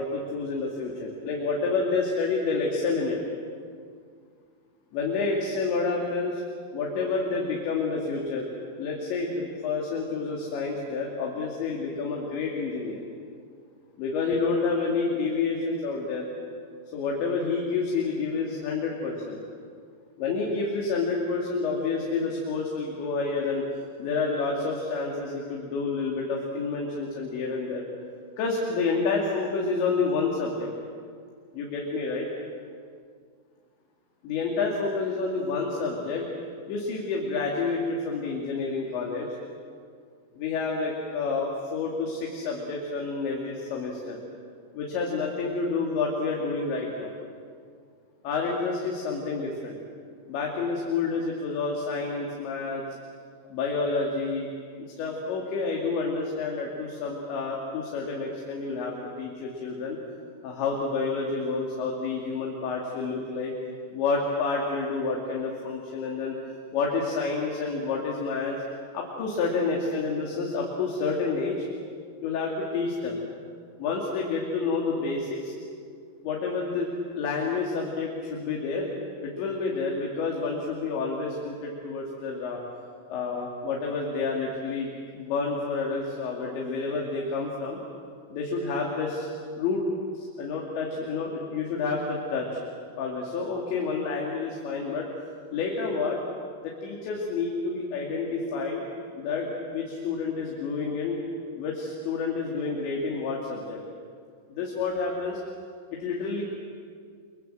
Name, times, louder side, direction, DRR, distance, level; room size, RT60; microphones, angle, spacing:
voice 1, 0.0-3.2 4.9-6.4 6.7-8.5 8.8-13.0 14.0-16.3 16.9-19.4 20.2-23.7 24.0-27.9 28.4-30.7 31.5-32.3 34.2-36.3 36.7-39.3 40.3-44.2 44.7-47.1 48.2-49.8 50.3-52.8 53.5-54.5 54.8-60.0 60.4-63.5 63.9-66.4 66.7-68.6 68.9-71.7 72.2-73.2 73.8-75.5 76.2-78.9 79.2-82.6 83.1-87.8 88.3-89.3 89.6-89.8 90.1-92.5 93.0-95.1 95.5-96.2 96.6-98.8 99.2-101.2 101.5-103.8 104.5-105.4 105.9-106.4, left 4 dB, 65° left, -1 dB, 4.6 m, -29 dB
30.0 x 24.5 x 7.7 m, 2.2 s
omnidirectional pair, 6.0 m